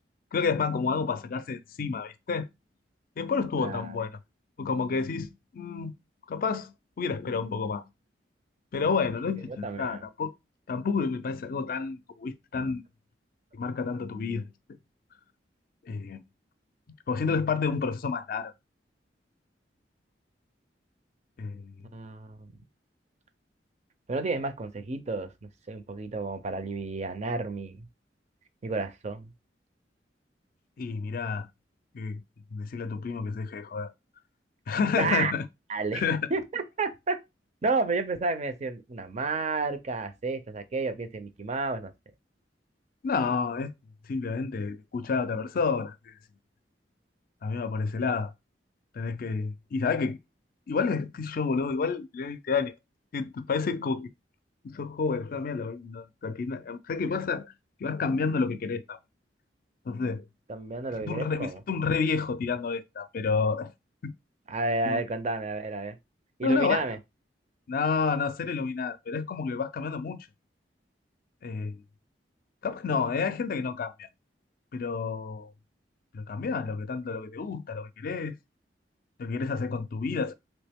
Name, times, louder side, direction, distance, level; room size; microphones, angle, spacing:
voice 1, 0.3-2.5 3.2-4.1 4.6-5.9 6.3-7.8 8.7-10.3 10.7-12.8 13.5-14.5 15.9-16.2 17.1-18.5 21.4-21.7 30.8-31.5 31.9-32.2 32.5-33.9 34.7-35.4 35.9-36.3 43.0-43.7 44.1-46.1 47.4-48.3 49.0-50.2 50.7-52.7 53.1-54.1 54.6-57.5 57.8-59.0 59.9-60.2 61.0-63.7 64.0-64.1 64.9-65.0 66.4-66.8 67.7-70.2 71.4-71.8 72.6-74.1 74.7-75.5 76.1-78.4 79.2-80.3, left 5 dB, 55° left, 0.4 m, -30 dB
voice 2, 3.6-4.0 9.6-10.0 21.9-22.5 24.1-25.3 25.7-27.9 28.6-29.3 35.0-35.3 35.7-36.0 36.3-37.2 37.6-41.9 60.5-61.6 64.5-66.0 66.4-67.0, right 3 dB, 40° right, 0.5 m, -31 dB
3.1 x 2.9 x 3.5 m
head